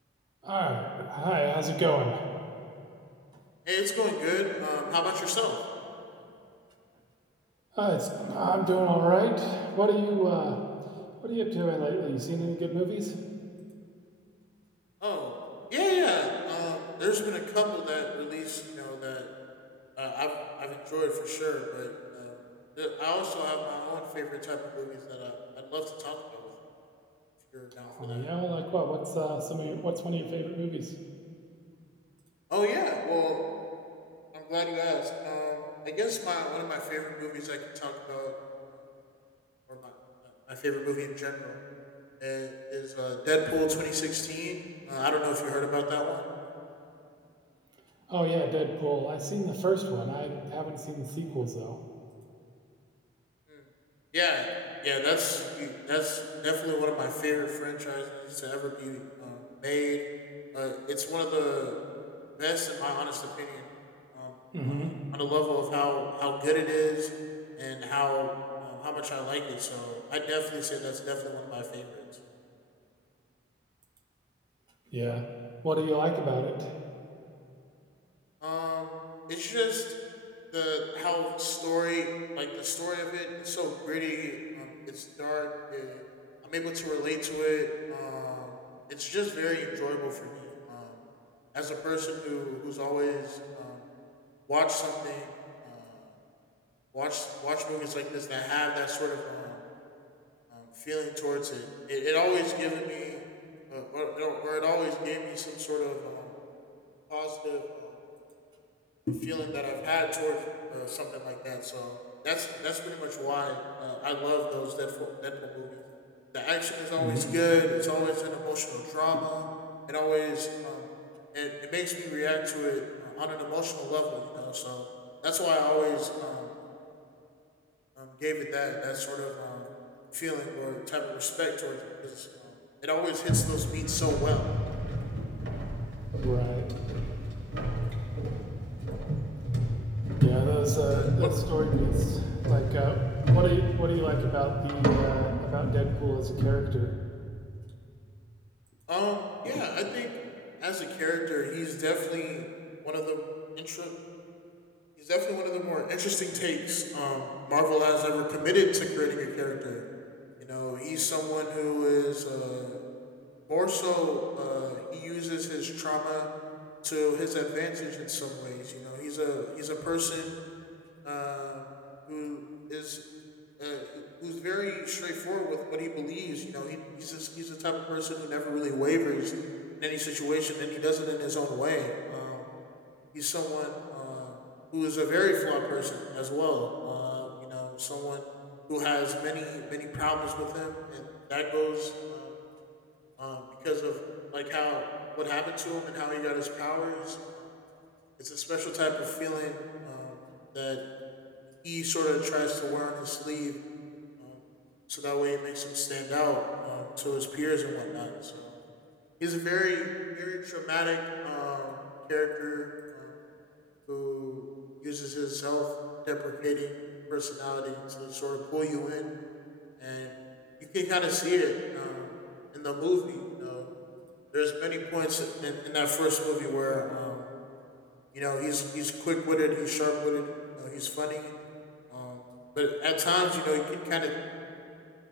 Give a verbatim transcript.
Alright. Hi, how's it going? Hey, it's going good. Um, how about yourself? Uh, it's, I'm doing all right. What are you uh, what are you up to lately? You seen any good movies? Oh, yeah, yeah. Um, there's been a couple that released, you know, that uh, I've I've enjoyed for sure. But um, there- I also have my own favorite type of movies that I, I'd love to talk about with you if you're down for Oh that. yeah, like what? What's uh, some of your, what's one of your favorite movies? Oh yeah. Well, I'm glad you asked. Um, I guess my one of my favorite movies I can talk about, um, or my my favorite movie in general, uh, is uh, Deadpool twenty sixteen. Uh, I don't know if you heard about that one. Oh yeah, Deadpool. I've seen the first one. I haven't seen the sequels though. Mm. Yeah, yeah, that's that's definitely one of my favorite franchises to ever be um, made. Uh, it's one of the best, in my honest opinion, um, uh, on the Mm-hmm. level of how, how good it is and how um, how much I like it. So I definitely say that's definitely one of my favorites. Yeah. What do you like about it? Um, it's just the how story like the story of it is so gritty. Um, it's dark. It, I'm able to relate to it. Um, it's just very enjoyable for me. Um, as a person who who's always um, watched something, uh, watch watch movies like this that have that sort of um, um, feeling towards it. It, it always given me, uh, or, or it always gave me some sort of um, positive. Um, feeling that I've had towards uh, something like that. So that's that's pretty much why uh, I love those Deadpool, Deadpool movies. The action is always good. It's always an emotional drama. It always um, it, it makes me react to it uh, on an emotional level. You know, so that's why I always um, um, gave it that that sort of um, feeling or type of respect towards it because um, it always hits those beats so well. Right. Yeah, those uh, those What story beats. Like, uh, what do you what do you like about the uh, about Deadpool as a character? Um, yeah, I think as a character, he's definitely one of the intro. He's definitely one of the more interesting takes um, Marvel has ever committed to creating a character. You know, he's someone who is uh, more so uh, he uses his trauma to his advantage in some ways. You know, he's a he's a person um, who is uh, who's very straightforward with what he believes. You know, he, he's just, he's the type of person who never really wavers in any situation, and he does it in his own way. Um, he's someone uh, who is a very flawed person as well. Uh, you know, someone who has many many problems with him, and that goes um, um, because of like how what happened to him and how he got his powers. It's a special type of feeling um, that he sort of tries to wear on his sleeve, um, so that way it makes him stand out um, to his peers and whatnot. So he's a very, very traumatic um, character um, who uses his self-deprecating personality to sort of pull you in, and you can kind of see it um, in the movie. You know, there's many points in, in that first movie where um, you know, he's he's quick witted, he's sharp witted, you know, he's funny. Um, but at times, you know, you can kind of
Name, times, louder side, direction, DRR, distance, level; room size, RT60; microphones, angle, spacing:
voice 1, 0.4-2.3 7.7-10.6 11.2-13.2 27.8-30.9 48.1-51.8 64.5-65.0 74.9-75.2 75.6-76.8 117.0-117.3 136.2-136.8 140.2-143.0 143.3-146.9, right 2 dB, 25° right, 5 dB, 0.3 m, -29 dB
voice 2, 3.7-5.6 15.0-15.4 15.7-19.3 20.0-22.4 22.8-26.5 27.5-28.3 32.5-33.4 34.3-38.3 39.7-39.9 40.2-41.6 42.2-44.6 44.9-46.3 53.5-53.6 54.1-54.5 54.8-60.0 60.5-61.8 62.4-63.6 64.1-64.3 64.6-67.1 67.6-68.3 68.6-72.0 78.4-78.9 79.3-79.9 80.5-86.0 86.4-88.5 88.9-91.0 91.5-93.8 94.5-95.3 95.6-96.1 96.9-99.6 100.5-103.2 103.7-106.3 107.1-108.0 109.1-110.4 110.7-112.0 112.2-115.8 116.3-119.4 119.9-120.8 121.3-124.8 125.2-126.5 128.0-129.7 130.1-131.8 132.0-132.5 132.8-134.5 140.4-140.6 140.9-141.3 148.9-150.1 150.6-152.5 152.8-153.2 153.6-153.9 155.0-159.8 160.4-162.8 163.5-166.3 166.8-170.4 171.0-171.7 172.1-172.4 172.7-173.0 173.6-179.3 179.8-182.4 183.1-184.4 184.7-188.3 188.7-192.3 193.2-194.0 194.3-194.9 195.2-197.5 198.2-199.6 199.8-200.2 200.5-200.8 201.6-203.5 204.2-204.4 204.9-208.5 209.2-209.9 210.1-211.8 212.1-213.1 213.9-214.5 214.8-215.7 216.1-216.8 217.1-219.1 219.8-220.2 220.7-222.1 222.5-223.7 224.3-227.2 228.1-230.2 230.6-231.3 231.9-232.2 232.6-234.2, left 2 dB, 50° left, 4 dB, 0.5 m, -31 dB
sound 1, 133.3-146.5, equal, 85° right, 0.9 m, -29 dB
12.0 x 4.3 x 2.9 m, 2.5 s
head